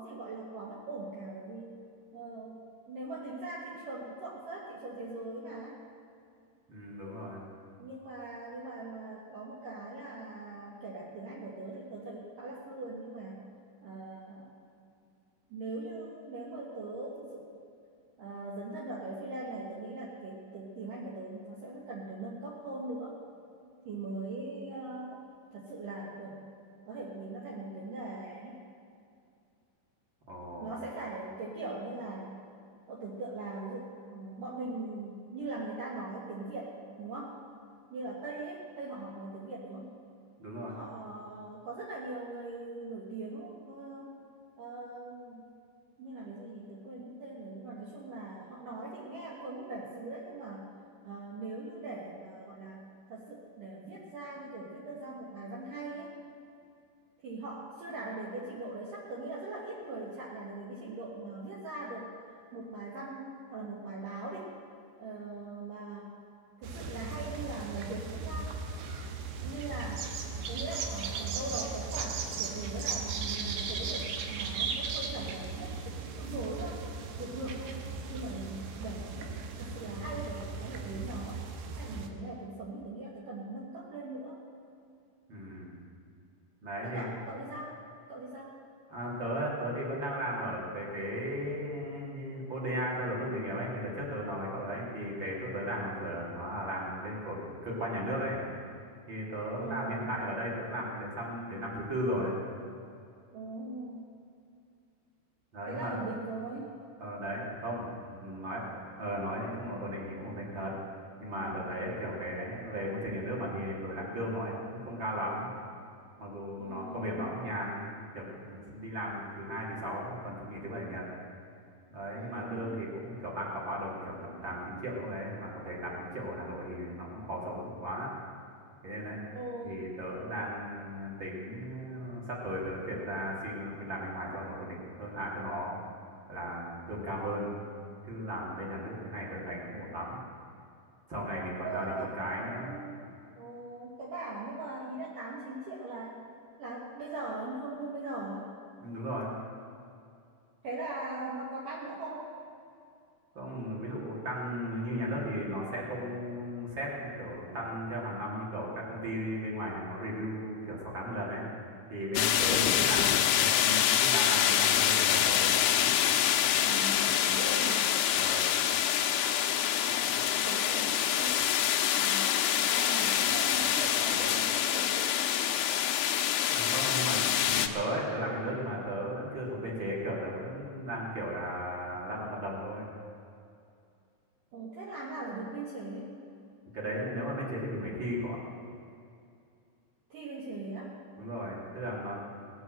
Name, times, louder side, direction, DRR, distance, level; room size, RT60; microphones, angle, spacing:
voice 1, 0.0-1.7 2.1-2.6 2.9-5.8 7.8-13.4 13.8-14.5 15.5-17.5 18.2-23.2 23.9-26.4 26.9-28.6 30.6-32.3 32.9-37.4 37.9-39.9 40.7-44.2 44.6-45.4 46.0-50.7 51.0-56.1 57.2-62.1 62.5-64.5 65.0-66.2 66.6-68.5 69.4-70.1 70.5-76.8 77.2-81.4 81.8-84.4 86.8-87.8 88.1-88.6 99.6-100.2 103.3-104.1 105.7-106.7 116.6-117.3 122.1-122.7 129.3-129.8 141.6-146.2 146.6-148.5 150.6-152.3 162.4-162.9 166.6-167.9 170.4-171.4 171.9-175.1 184.5-186.1 190.1-190.9, right 2 dB, 60° right, -5 dB, 2.8 m, -40 dB
voice 2, 6.7-7.4 30.3-30.7 40.4-40.8 85.3-85.7 86.6-87.1 88.9-98.4 99.1-102.4 105.5-106.0 107.0-110.8 111.2-115.5 116.2-117.9 118.1-121.1 121.9-128.1 128.8-129.2 129.6-135.8 136.3-137.5 138.0-140.2 141.1-142.7 148.8-149.3 153.3-161.5 161.9-165.6 168.1-168.5 176.5-182.9 186.7-188.4 191.2-192.1, equal, 30° right, -4 dB, 3.1 m, -36 dB
sound 1, 66.6-82.1, right 5 dB, 80° right, 3.3 m, -37 dB
wind leaf, 162.2-177.7, left 10 dB, 85° left, 2.7 m, -26 dB
19.0 x 8.0 x 7.8 m, 2.4 s
omnidirectional pair, 4.9 m